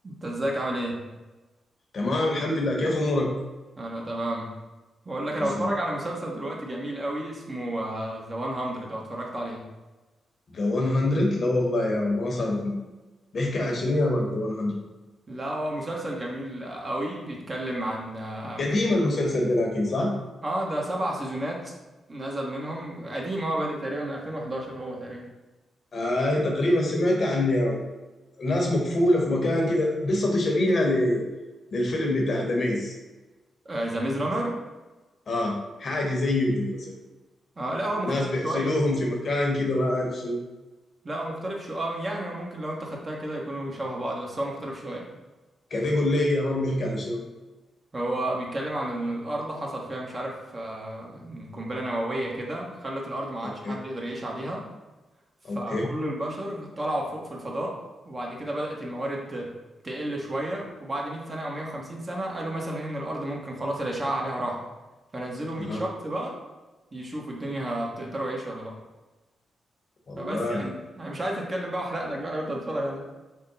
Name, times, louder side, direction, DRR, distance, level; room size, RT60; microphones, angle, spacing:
voice 1, 0.0-1.0 3.8-4.5 5.0-9.6 15.3-18.6 20.4-21.7 22.1-25.3 33.6-34.6 37.6-38.1 38.4-38.7 41.0-45.1 47.9-54.6 55.5-57.8 58.1-59.5 59.8-64.6 65.1-66.4 66.9-68.8 70.2-73.0, right 1 dB, 35° right, -1 dB, 1.0 m, -31 dB
voice 2, 1.9-3.3 5.4-5.7 10.5-12.7 13.3-14.8 18.6-20.1 25.9-27.8 28.4-31.2 31.7-33.0 35.3-36.9 38.0-40.4 45.7-47.2 53.6-53.7 55.4-55.9 65.6-65.8 70.1-70.7, left 1 dB, 55° left, 0 dB, 0.9 m, -25 dB
3.6 x 2.2 x 4.0 m, 1.1 s
supercardioid pair, 55°, 0 cm